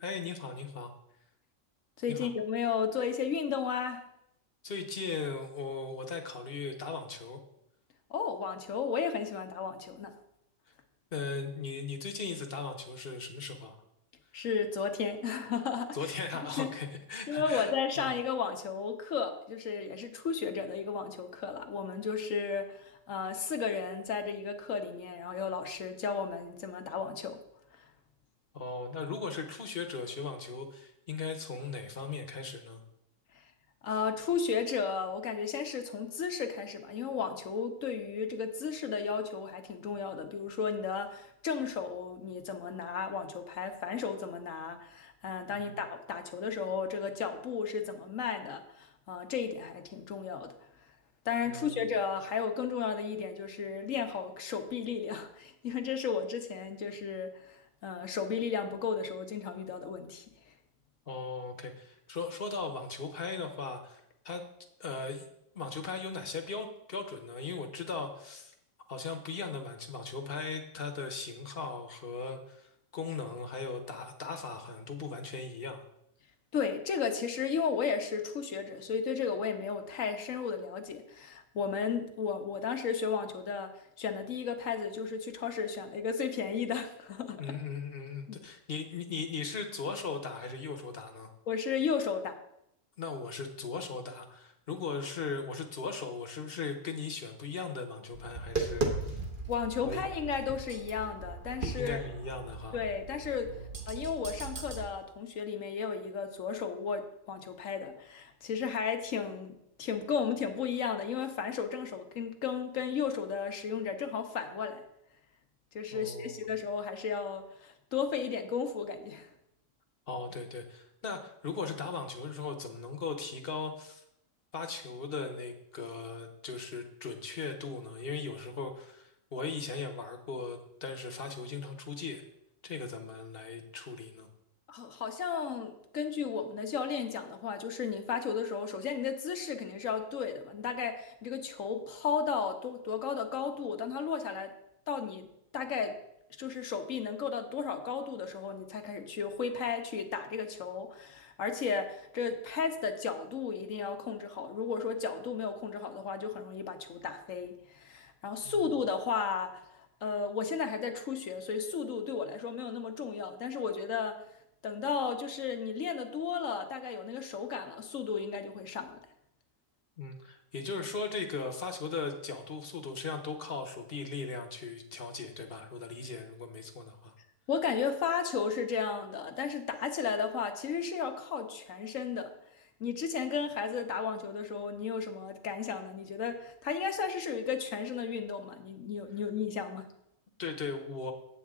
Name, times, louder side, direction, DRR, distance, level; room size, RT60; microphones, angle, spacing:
voice 1, 0.0-0.9 2.1-2.3 4.6-7.4 11.1-13.8 15.9-18.1 28.5-32.8 45.5-45.8 51.5-51.9 61.1-64.4 64.8-65.3 65.5-68.5 68.9-75.8 87.4-91.3 93.0-99.2 99.8-100.0 101.8-102.8 103.5-103.7 115.9-116.5 120.1-124.0 124.5-132.2 132.6-134.3 158.4-158.6 170.0-177.1 190.4-191.1, left 4 dB, 50° left, 5 dB, 1.2 m, -38 dB
voice 2, 2.0-4.0 8.1-10.1 14.3-16.1 16.6-16.7 17.3-27.4 27.7-27.8 33.8-50.5 51.2-60.2 76.5-83.7 84.0-87.4 88.3-88.4 91.5-92.4 99.5-102.0 102.7-103.5 103.9-114.8 115.7-119.3 134.7-144.5 144.9-145.3 145.5-145.9 146.4-159.6 160.0-164.1 164.6-169.0 177.5-182.3 182.8-189.8, left 6 dB, 75° left, 6 dB, 1.3 m, -34 dB
Tap, 98.1-104.8, right 3 dB, 40° right, 1.3 m, -38 dB
8.4 x 8.3 x 3.6 m, 0.78 s
omnidirectional pair, 1.4 m